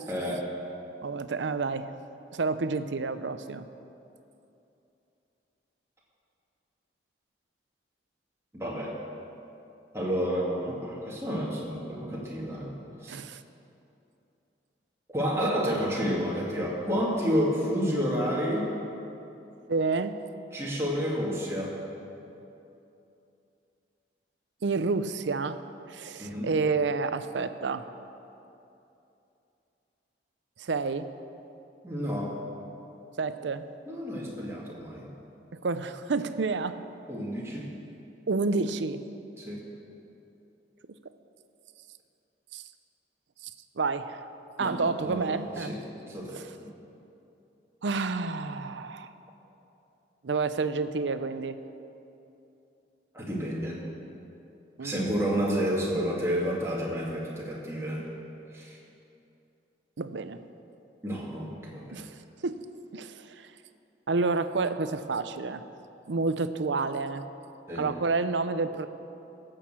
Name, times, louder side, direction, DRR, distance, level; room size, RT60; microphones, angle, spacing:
voice 1, 0.1-0.4 8.5-8.9 9.9-12.7 13.0-13.1 15.1-18.7 20.5-21.8 26.2-26.5 31.8-32.4 33.9-35.1 37.1-37.7 39.4-39.6 44.6-45.8 46.1-46.7 53.1-53.8 54.8-58.1 58.5-58.8 61.0-62.0 67.7-67.9, equal, 15° right, -5 dB, 2.3 m, -30 dB
voice 2, 1.0-1.9 2.3-3.7 13.1-13.4 19.7-20.2 24.6-25.6 25.9-27.8 30.6-31.1 33.2-33.7 35.6-36.8 38.3-39.0 42.5-42.6 43.4-43.5 43.8-44.2 44.6-45.7 46.3-46.5 47.8-49.1 50.2-51.6 54.8-55.0 60.0-60.4 61.9-62.6 62.9-63.5 64.1-65.6 66.1-67.2 67.8-68.9, right 4 dB, 80° right, 11 dB, 0.6 m, -29 dB
16.0 x 6.5 x 7.5 m, 2.8 s
head